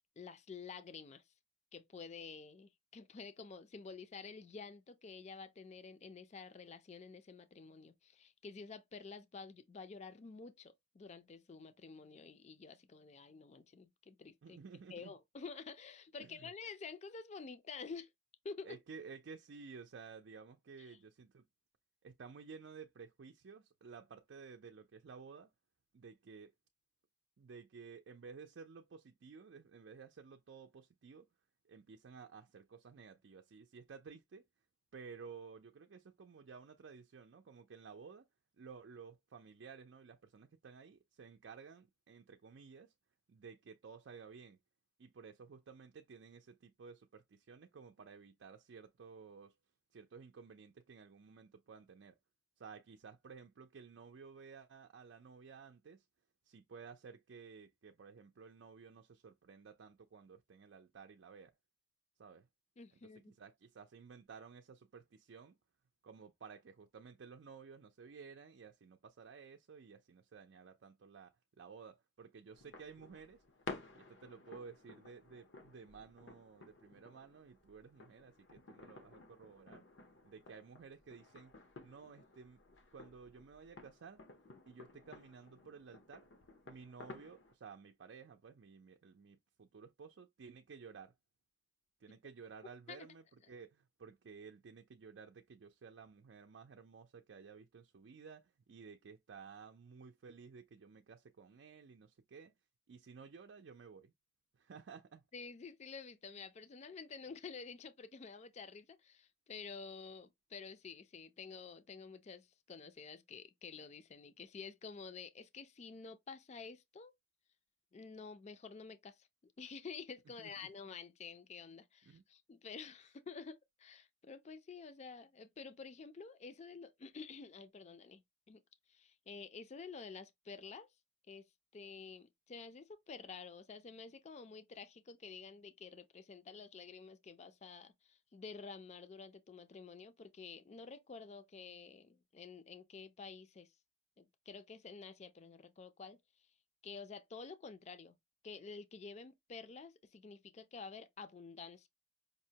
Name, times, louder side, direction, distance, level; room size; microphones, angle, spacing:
voice 1, 0.2-1.2 1.7-14.6 14.9-18.1 18.4-18.8 20.9-21.0 62.8-63.3 92.9-93.1 105.3-117.1 117.9-128.2 128.5-128.6 128.9-130.9 131.3-131.4 131.7-143.7 144.2-146.2 146.8-148.2 148.4-151.9, left 5 dB, 40° left, 0.4 m, -50 dB
voice 2, 14.4-15.1 16.2-16.5 18.6-21.5 22.0-25.5 25.9-26.5 27.4-31.3 31.6-34.4 34.9-38.3 38.6-42.9 43.3-44.6 45.0-49.5 49.9-52.1 52.6-56.0 56.4-61.5 62.2-62.5 63.0-65.6 66.0-73.4 73.9-79.8 80.2-81.5 81.8-82.6 82.9-84.2 84.7-86.3 86.6-91.1 92.0-102.5 102.9-104.1 104.5-105.3 120.4-120.5 122.1-122.2, right 5 dB, 90° right, 0.4 m, -54 dB
sound 1, 72.5-87.5, left 3 dB, 80° left, 0.7 m, -54 dB
5.2 x 2.1 x 2.7 m
head